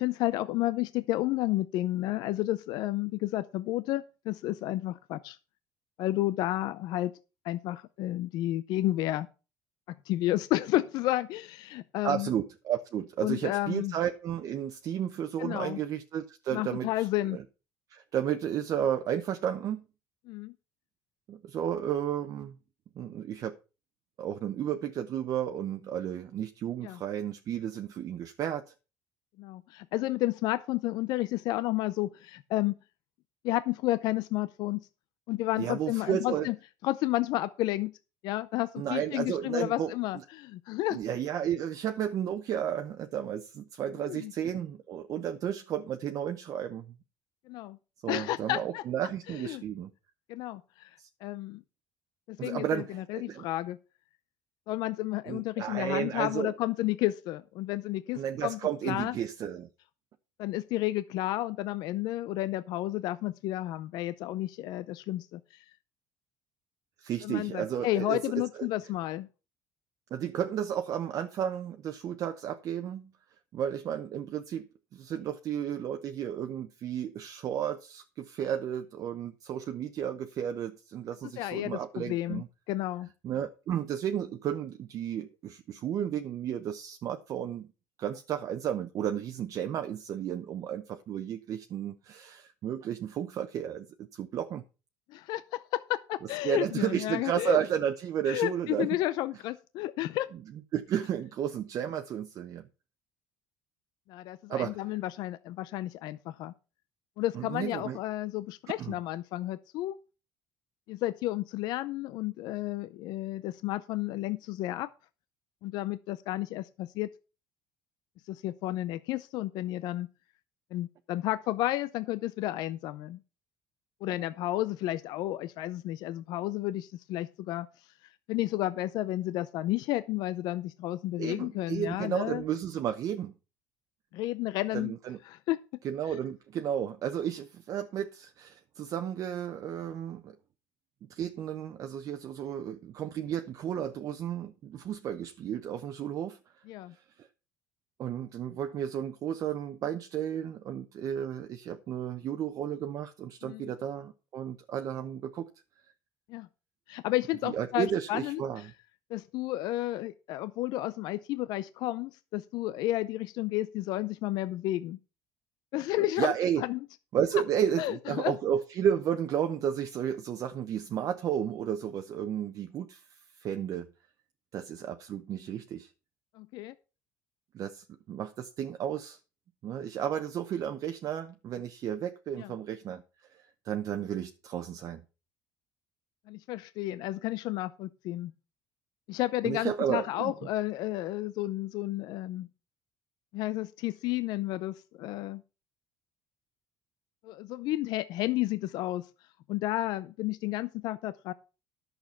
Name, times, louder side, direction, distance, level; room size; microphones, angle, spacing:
voice 1, 0.0-5.4 6.0-7.1 7.4-9.3 10.1-12.3 13.2-13.9 15.4-15.8 16.5-17.4 20.3-20.5 26.8-27.0 29.4-32.8 33.4-34.9 35.3-36.5 36.8-38.0 38.2-41.0 44.1-44.3 47.5-47.8 48.1-48.8 49.3-49.6 50.3-50.9 51.2-51.6 52.3-53.8 54.7-58.6 58.8-59.1 60.4-65.6 67.2-69.3 81.4-83.1 95.1-97.6 98.3-100.3 104.1-106.5 107.2-110.0 110.9-114.9 115.6-117.1 118.3-120.1 120.7-123.2 124.0-127.7 128.3-132.4 134.1-134.9 135.3-135.6 146.7-146.9 153.4-153.7 156.3-156.5 156.9-158.4 159.1-165.0 165.7-166.8 167.8-168.4 176.4-176.7 182.4-182.5 186.3-188.3 189.1-192.5 193.3-195.4 197.2-199.1 199.5-201.3, left 16 dB, 70° left, 0.6 m, -31 dB
voice 2, 12.0-17.4 17.9-19.8 21.3-22.5 23.0-23.5 24.2-28.7 35.6-36.5 38.8-39.9 40.9-46.9 48.0-49.9 51.0-51.1 52.4-53.5 55.3-56.5 58.1-59.7 67.0-68.7 70.1-73.1 73.5-74.6 74.9-82.5 83.2-87.7 88.0-94.6 96.4-98.9 100.3-100.4 100.7-102.6 104.5-104.8 107.3-108.0 108.8-108.9 131.2-133.3 134.7-135.2 135.8-140.3 141.1-146.4 146.9-147.3 148.0-155.5 157.4-158.7 166.2-166.6 167.1-173.9 174.5-175.9 177.5-179.2 179.6-183.0 183.3-185.0 189.4-190.3, right 9 dB, 50° right, 0.8 m, -33 dB
11.0 x 6.7 x 5.6 m
cardioid pair, 125°, 7 cm